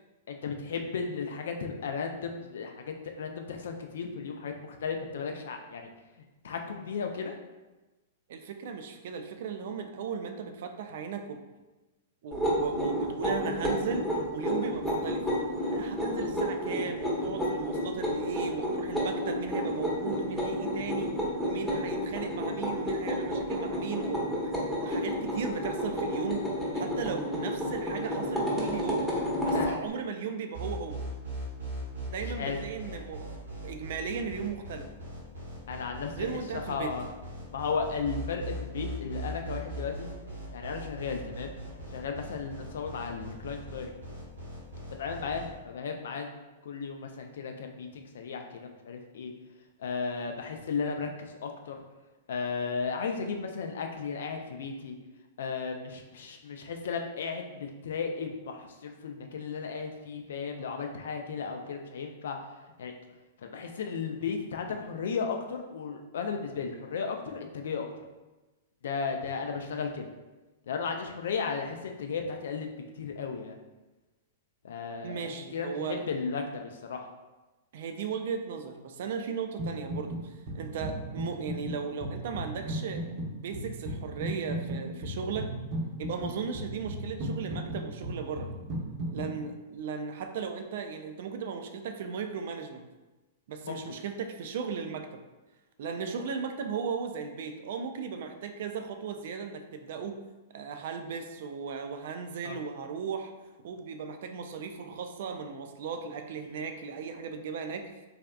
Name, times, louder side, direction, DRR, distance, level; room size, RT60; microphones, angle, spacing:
voice 1, 0.3-5.9 6.4-7.4 29.5-29.8 32.3-32.6 32.9-33.0 35.7-36.3 36.5-37.1 37.5-40.1 40.5-41.5 41.9-43.9 45.0-46.4 46.6-49.3 49.8-51.8 52.3-55.0 55.4-62.4 62.8-62.9 63.4-67.9 68.8-70.1 70.7-72.7 72.9-73.6 74.6-77.1 93.6-93.8 102.4-102.6, left 5 dB, 70° left, 4 dB, 0.4 m, -35 dB
voice 2, 8.3-11.4 12.2-15.3 15.7-21.1 21.4-24.5 24.8-26.5 26.7-29.1 29.4-31.0 32.0-34.9 36.1-36.9 75.0-76.1 77.7-83.0 83.3-85.5 86.0-88.5 89.1-92.8 93.5-95.2 95.8-100.2 100.5-103.3 103.6-107.9, right 6 dB, 60° right, 6 dB, 0.3 m, -36 dB
sound 1, 12.3-29.7, equal, 5° left, 0.8 m, -31 dB
sound 2, 30.5-45.5, right 2 dB, 80° right, 1.0 m, -40 dB
sound 3, 79.6-80.2 80.5-89.3, right 1 dB, 40° right, 0.7 m, -36 dB
3.3 x 2.4 x 2.2 m, 1.1 s
hypercardioid pair, 110°, 0 cm